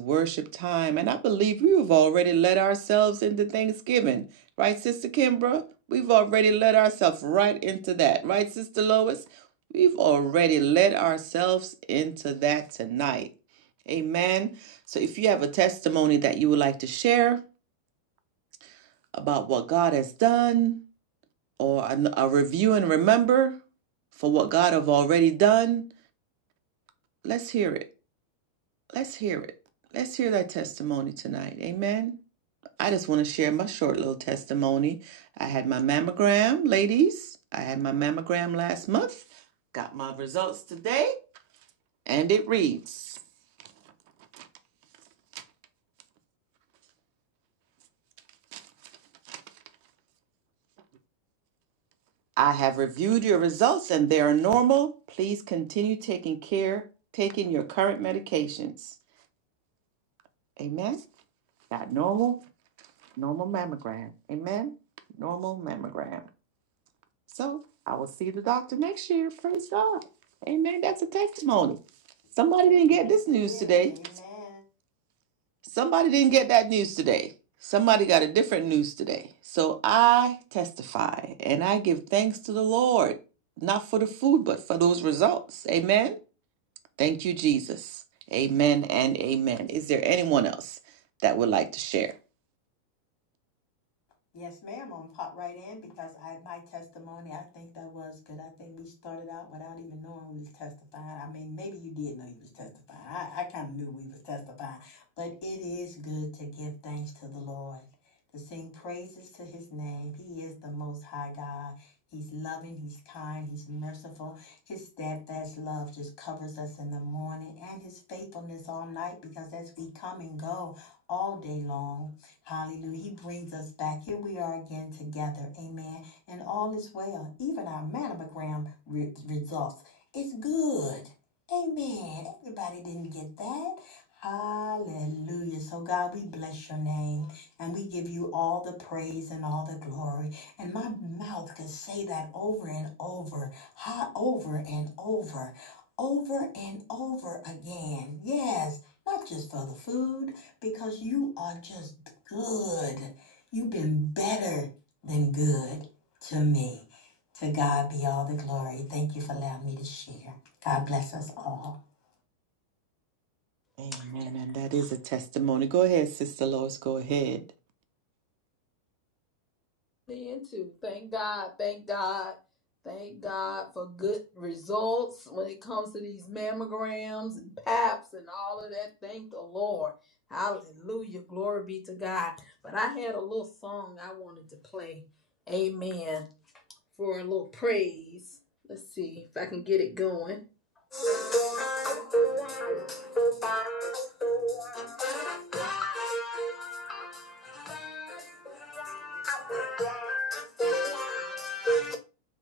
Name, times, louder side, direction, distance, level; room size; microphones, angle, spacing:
voice 1, 0.0-4.3 4.6-9.4 9.7-13.3 13.9-17.5 18.6-18.8 19.1-20.8 21.6-23.6 24.2-25.9 27.2-27.9 28.9-29.5 29.9-32.2 32.8-39.4 39.7-41.2 42.1-43.2 44.3-44.5 45.3-45.4 48.5-48.6 49.3-49.4 52.4-56.9 57.1-58.9 60.6-61.0 61.7-62.4 63.2-64.7 65.2-66.3 67.3-70.0 70.5-71.8 72.4-73.9 75.7-77.3 77.6-83.2 83.6-86.2 87.0-88.0 88.3-90.8 91.2-92.2 163.8-167.4, right 9 dB, 50° right, 0.4 m, -25 dB
voice 2, 73.4-74.6 94.3-107.8 108.3-111.8 112.1-129.7 130.1-131.1 131.5-148.8 149.1-151.9 152.3-154.7 155.0-155.8 156.2-157.1 157.3-160.3 160.6-161.8, left 2 dB, 45° left, 1.4 m, -34 dB
voice 3, 163.9-164.9 170.1-172.4 172.8-179.9 180.3-184.5 184.7-185.0 185.5-186.2 187.0-188.2 188.7-190.4 190.9-202.0, left 1 dB, 15° left, 0.7 m, -32 dB
3.4 x 2.3 x 3.9 m
figure-of-eight pair, 90°, 0 cm